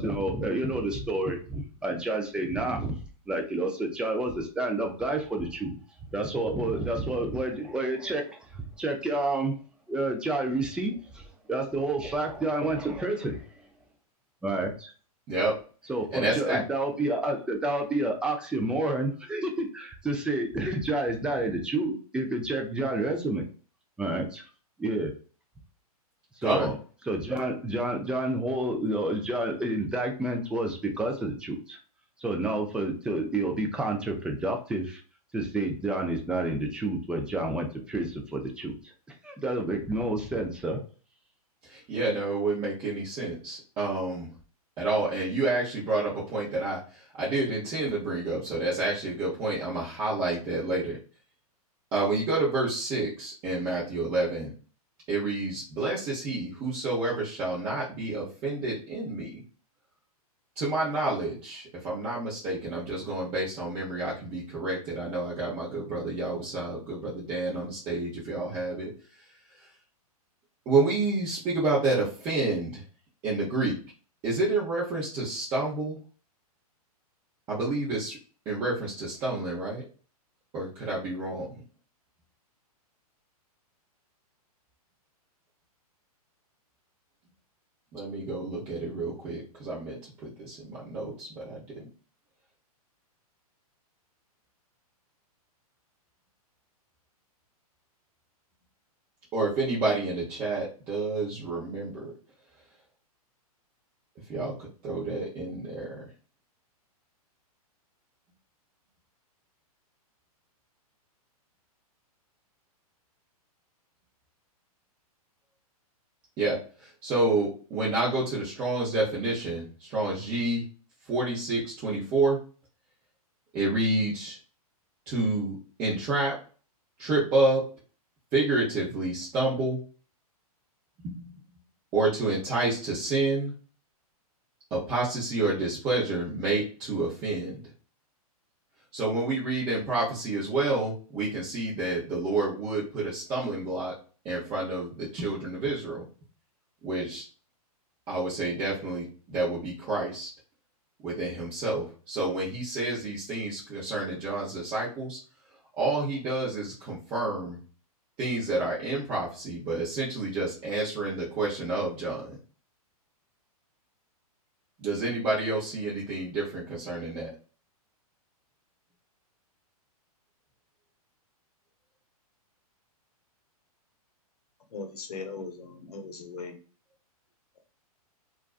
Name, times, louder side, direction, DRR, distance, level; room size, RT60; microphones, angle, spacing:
voice 1, 0.0-3.0 3.3-5.8 6.1-9.5 9.9-13.4 14.4-14.9 15.9-23.4 24.0-24.4 24.8-25.1 26.4-26.8 27.1-31.8 32.2-35.0 35.3-38.8 39.2-40.8, right 2 dB, 5° right, 3 dB, 0.3 m, -29 dB
voice 2, 16.1-16.6 26.4-26.7 41.6-44.3 44.8-51.0 51.9-54.5 55.1-59.4 60.6-68.9 70.7-72.8 73.2-73.8 74.2-76.0 77.5-78.2 78.5-79.8 80.5-81.5 87.9-91.6 99.3-102.1 104.3-104.5 104.8-105.9 116.4-120.6 121.1-122.4 123.5-124.4 125.1-126.3 127.0-127.6 128.3-129.8 131.0-131.3 131.9-133.5 134.7-137.6 138.9-143.9 144.2-146.0 146.8-147.2 148.1-150.3 151.0-155.2 155.8-157.6 158.2-162.3 164.8-167.3, right 2 dB, 25° right, -7 dB, 0.8 m, -29 dB
voice 3, 174.7-176.6, left 4 dB, 75° left, 5 dB, 0.7 m, -39 dB
2.5 x 2.2 x 2.3 m, 0.39 s
hypercardioid pair, 120°, 20 cm